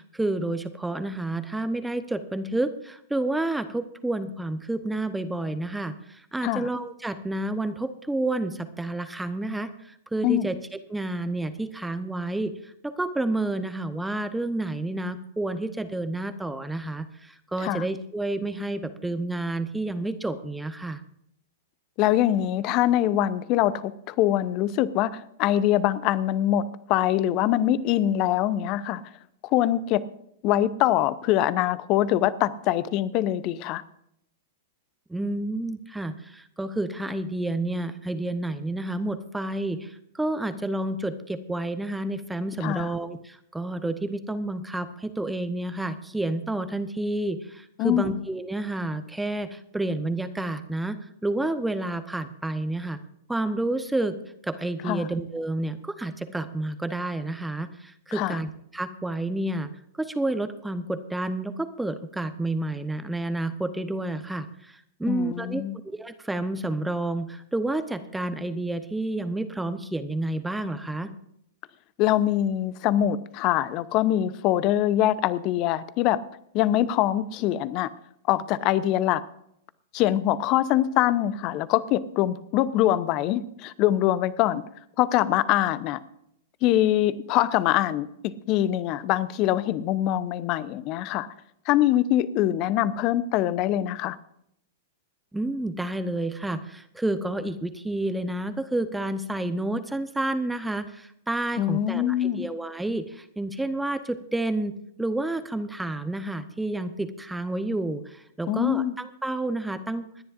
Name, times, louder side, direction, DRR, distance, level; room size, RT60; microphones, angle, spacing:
voice 1, 0.0-10.5 10.9-21.0 35.1-51.0 51.2-53.0 53.3-54.2 54.4-59.7 60.0-71.1 95.3-110.1, right 2 dB, 5° right, 10 dB, 0.9 m, -30 dB
voice 2, 22.0-29.0 29.5-30.0 30.4-33.8 42.6-42.9 47.8-48.1 54.8-55.1 58.1-58.4 65.1-65.8 72.0-76.2 76.5-77.9 78.3-79.2 79.9-84.6 85.0-86.0 86.6-91.3 91.7-94.2 101.6-102.5 108.5-108.9, left 12 dB, 40° left, 17 dB, 0.7 m, -23 dB
27.0 x 10.5 x 2.6 m, 0.73 s
hypercardioid pair, 105°, 0 cm